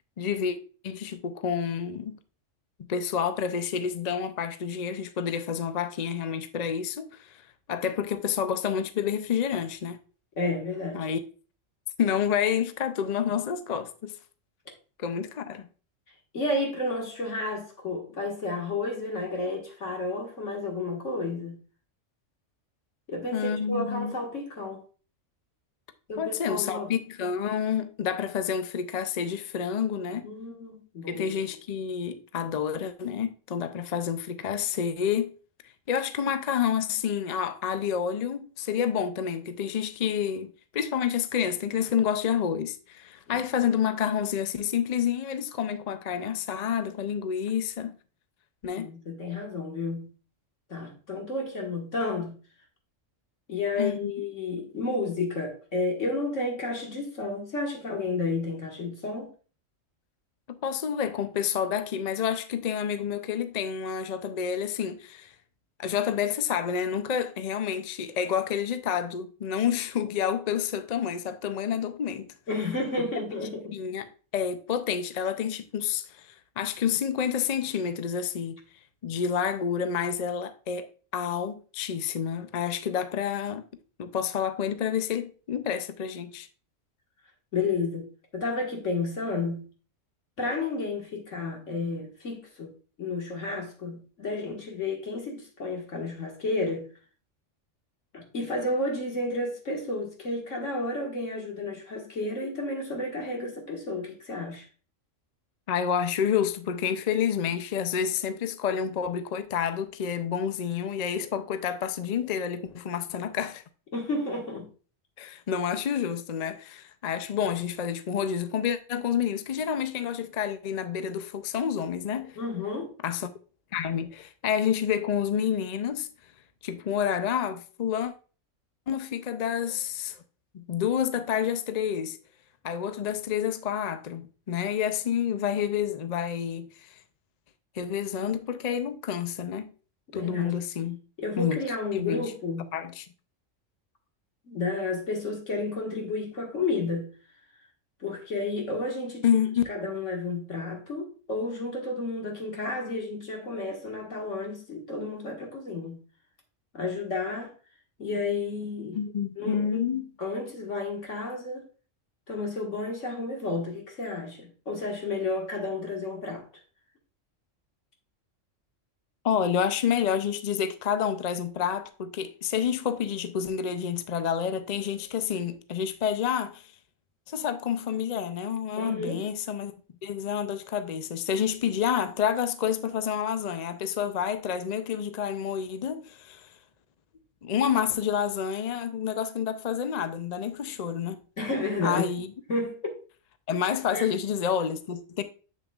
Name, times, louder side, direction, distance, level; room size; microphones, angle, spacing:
voice 1, 0.2-0.6 0.8-2.2 2.9-7.4 7.7-10.0 10.9-11.2 12.0-14.1 15.0-15.7 23.3-24.2 26.2-30.3 31.1-35.3 35.9-48.0 48.6-48.9 53.8-54.2 60.5-65.3 65.8-72.3 73.7-78.6 79.0-80.9 81.1-83.6 84.0-86.5 105.7-113.6 115.2-122.4 123.0-123.3 123.7-126.1 126.6-128.1 128.9-130.2 130.5-132.2 132.6-137.0 137.8-139.7 140.1-141.0 141.4-141.6 141.9-142.3 142.7-143.0 149.2-149.6 158.9-160.1 169.2-176.6 177.3-179.7 180.0-186.5 187.4-191.2 191.8-192.3 193.5-195.2, left 8 dB, 55° left, 0.4 m, -29 dB
voice 2, 10.4-11.1 16.3-21.6 23.1-24.8 26.1-26.9 30.2-31.4 43.3-43.4 48.8-50.1 50.7-52.4 53.5-59.3 72.5-73.8 87.5-89.7 90.4-92.7 93.0-96.9 98.1-104.7 113.9-114.7 122.4-122.9 140.1-140.6 141.2-142.7 144.5-147.1 148.0-149.4 149.7-156.0 156.7-157.5 158.0-159.0 159.4-159.8 160.2-161.7 162.3-166.5 178.8-179.2 191.4-192.0 192.5-193.0 193.9-194.1, left 3 dB, 70° left, 2.0 m, -31 dB
7.5 x 6.8 x 2.4 m
omnidirectional pair, 1.3 m